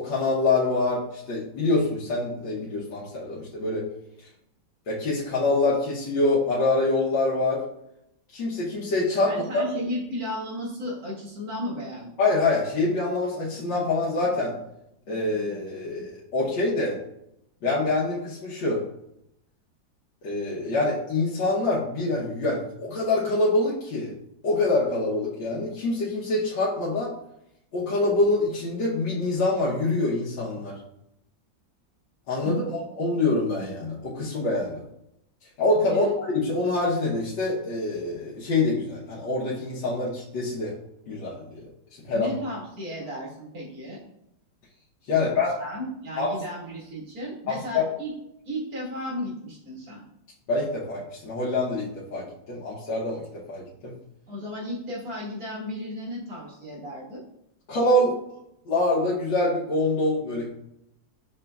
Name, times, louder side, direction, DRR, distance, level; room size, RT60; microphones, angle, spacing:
voice 1, 0.0-3.8 4.9-7.6 8.3-9.7 12.2-14.5 15.1-17.0 17.6-18.8 20.2-24.1 24.4-27.1 27.7-30.8 32.3-34.8 35.6-40.7 41.1-41.7 42.1-42.3 45.1-45.5 46.2-46.3 47.5-47.8 50.5-53.2 53.5-53.9 57.7-58.1 58.6-60.5, left 2 dB, 85° left, -7 dB, 1.6 m, -25 dB
voice 2, 9.3-12.1 32.4-32.8 35.9-36.1 42.1-44.0 45.6-48.1 48.5-50.0 54.3-57.2, left 1 dB, 55° right, -5 dB, 1.9 m, -34 dB
7.0 x 3.1 x 2.3 m, 0.80 s
omnidirectional pair, 2.0 m